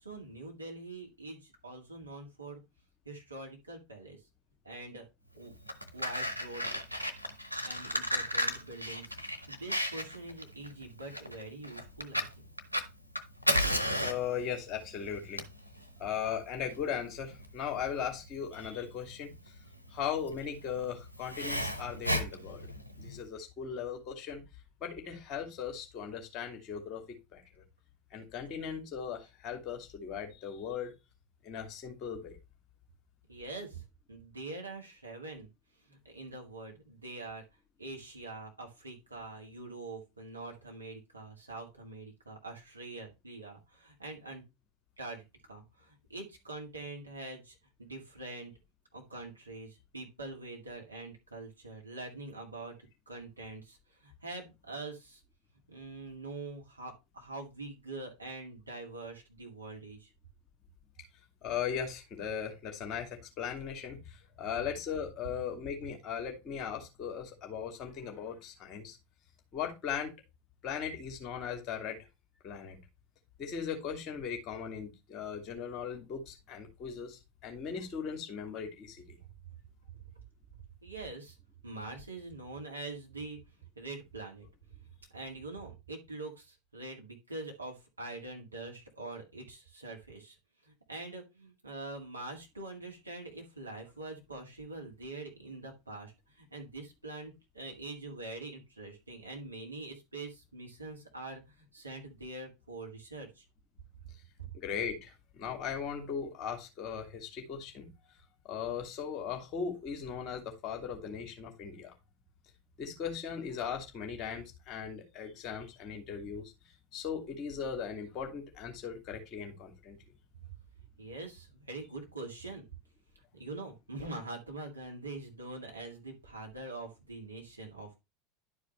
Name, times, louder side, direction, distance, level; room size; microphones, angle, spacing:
voice 1, 0.0-2.6 3.1-4.2 4.6-5.0 5.3-5.5 5.9-6.7 7.6-9.2 9.5-12.5 33.3-33.8 34.1-35.5 35.9-37.4 37.8-44.4 45.0-48.5 48.9-52.7 53.1-55.2 55.7-60.1 80.8-81.4 81.6-83.4 83.8-84.5 85.1-90.4 90.7-103.4 121.0-122.6 123.3-127.9, right 2 dB, 80° right, 2.2 m, -44 dB
Fire, 5.5-23.2, equal, 90° left, 0.8 m, -35 dB
voice 2, 14.0-15.4 16.0-19.5 19.9-22.6 22.9-24.4 24.8-27.6 28.1-30.9 31.4-32.4 61.4-69.0 69.5-70.1 70.6-72.0 72.4-72.8 73.4-79.2 104.5-107.9 108.4-111.9 112.8-120.0, left 7 dB, 40° left, 2.4 m, -38 dB
11.0 x 4.8 x 3.3 m
figure-of-eight pair, 80°, 0 cm